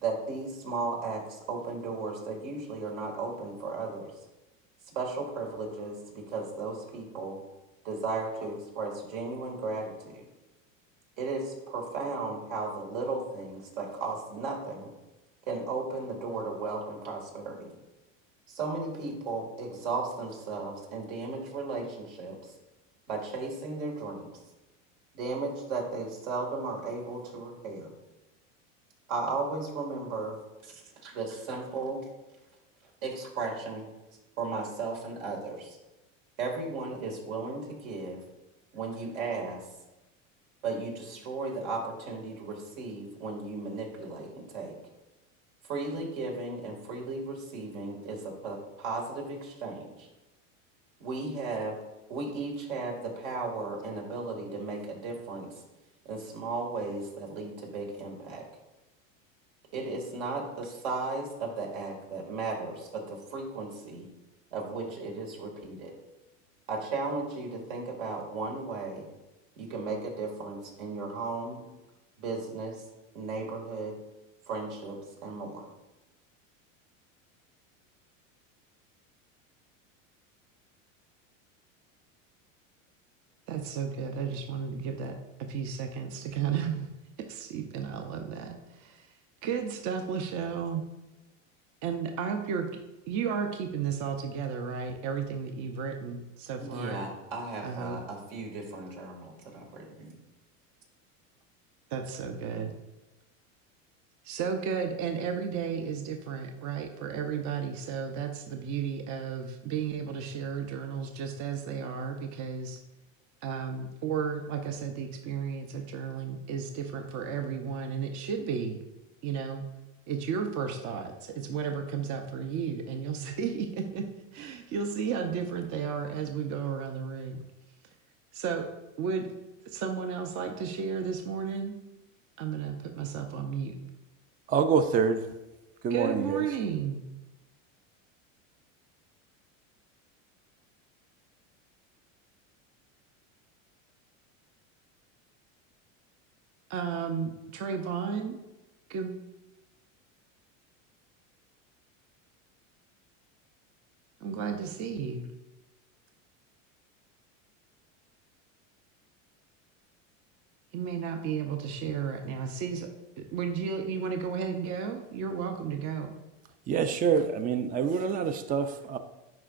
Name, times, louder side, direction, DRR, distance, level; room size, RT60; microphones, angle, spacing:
voice 1, 0.0-4.1 5.0-7.4 7.8-10.2 11.2-14.9 15.5-17.7 18.5-22.4 23.1-24.3 25.1-27.9 29.1-32.0 33.0-33.9 34.4-35.8 36.4-38.2 38.7-39.6 40.6-44.8 45.6-50.1 51.0-51.8 52.1-55.5 56.1-58.5 59.7-64.1 64.5-65.9 66.7-69.0 69.6-71.6 72.2-72.8 73.1-74.0 74.5-75.7 96.6-100.2, right 3 dB, 70° right, 0 dB, 2.3 m, -35 dB
voice 2, 83.5-86.9 87.2-89.1 89.4-90.8 91.8-92.7 93.1-97.0 97.6-98.0 101.9-102.7 104.2-112.8 113.4-118.8 119.2-119.6 120.1-127.4 128.3-128.7 129.0-129.3 129.7-131.7 132.4-133.8 135.9-137.0 146.7-148.4 148.9-149.1 154.2-155.3 160.7-162.9 163.2-166.2, right 6 dB, 45° right, 5 dB, 0.8 m, -33 dB
voice 3, 134.5-135.3 135.8-136.4 166.7-169.0, right 6 dB, 25° right, 10 dB, 0.4 m, -26 dB
10.5 x 4.5 x 2.5 m, 1.0 s
supercardioid pair, 115°, 40 cm